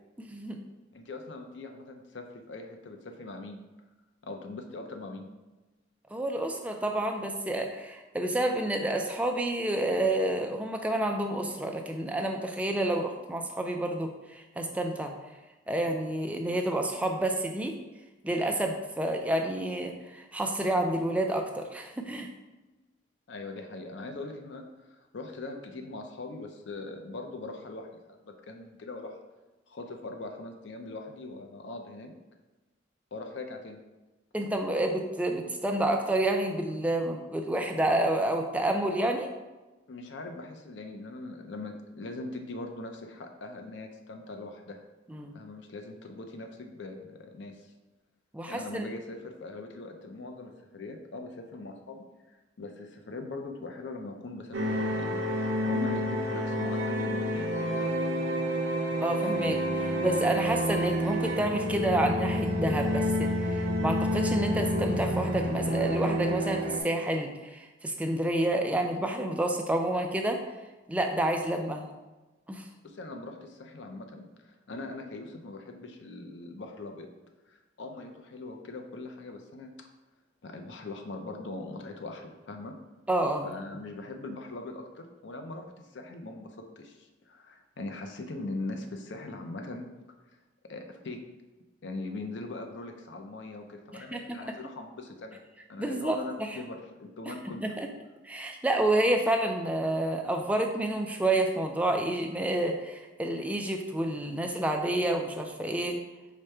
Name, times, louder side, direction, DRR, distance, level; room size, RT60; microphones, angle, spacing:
voice 1, 0.2-0.6 6.1-15.1 15.7-17.8 18.2-22.3 34.3-39.3 45.1-45.3 48.3-48.9 59.0-70.4 70.9-71.9 72.5-72.6 83.1-83.5 93.9-94.4 95.8-96.6 97.3-97.9 98.2-106.0, right 1 dB, 10° right, 3 dB, 0.4 m, -29 dB
voice 2, 0.9-3.6 4.2-5.3 23.3-29.2 29.7-32.1 33.1-33.8 39.9-44.8 45.3-47.7 48.5-57.9 72.8-77.1 77.5-79.9 80.4-82.7 83.4-89.9 90.7-91.2 91.8-95.4 95.7-97.6, left 2 dB, 65° left, 5 dB, 0.5 m, -41 dB
sound 1, 54.5-66.8, equal, 85° right, 0.7 m, -29 dB
4.9 x 2.2 x 4.3 m, 1.1 s
head